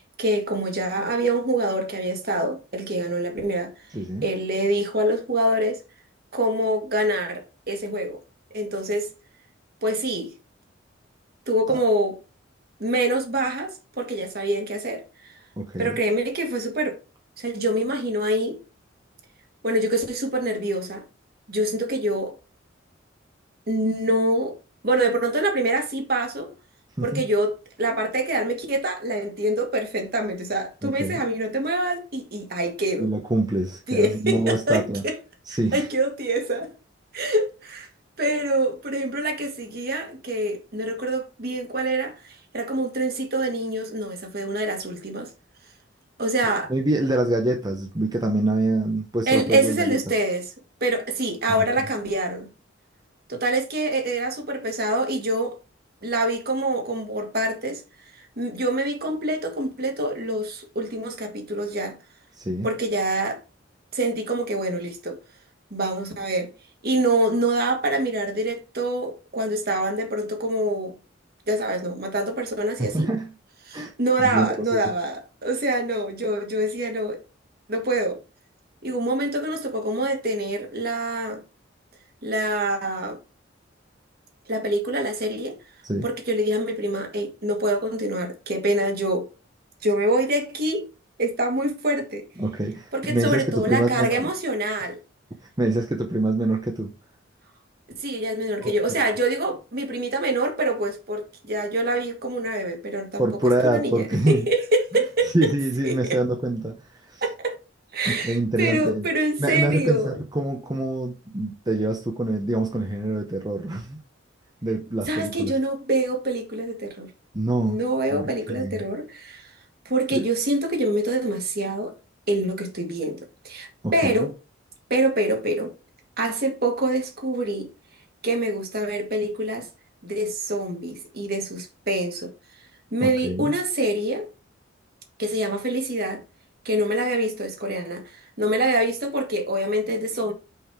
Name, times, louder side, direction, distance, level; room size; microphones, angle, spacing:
voice 1, 0.2-3.7 4.2-5.8 6.3-8.2 8.5-9.1 9.8-10.3 11.5-12.2 12.8-15.0 15.8-17.0 17.4-18.6 19.6-21.1 21.5-22.3 23.7-24.6 24.8-26.5 27.0-33.1 33.9-35.2 35.7-36.7 37.1-37.9 38.2-45.3 46.2-46.7 49.3-50.5 50.8-52.5 53.3-55.6 56.0-57.8 58.4-61.9 62.6-63.4 63.9-65.2 65.7-66.5 66.8-70.9 71.5-73.1 73.7-77.2 77.7-78.2 78.8-81.4 82.2-83.2 84.5-85.6 86.0-89.3 89.8-90.9 91.2-92.3 92.9-95.0 98.0-105.5 105.8-106.2 107.2-107.6 107.9-110.2 115.1-117.1 117.6-119.5 119.9-121.9 122.3-123.2 123.4-124.3 124.9-125.7 126.2-127.7 128.2-129.7 130.0-132.3 132.9-134.3 135.2-136.2 136.7-140.3, right 1 dB, 55° right, 2.1 m, -25 dB
voice 2, 3.9-4.3 11.7-11.8 15.6-16.0 27.0-27.2 30.8-31.2 33.0-35.0 35.5-35.9 46.7-50.0 51.5-51.9 62.4-62.7 72.8-73.3 73.7-73.9 74.3-74.5 74.7-74.9 85.8-86.1 92.4-94.3 95.6-96.9 98.6-99.0 103.2-104.4 105.3-106.8 107.1-107.2 108.0-109.1 109.4-114.0 114.6-115.5 117.3-117.8 118.1-118.8 120.1-120.2 123.8-124.3 133.0-133.5, right 2 dB, 20° right, 0.9 m, -25 dB
5.6 x 5.5 x 4.8 m
head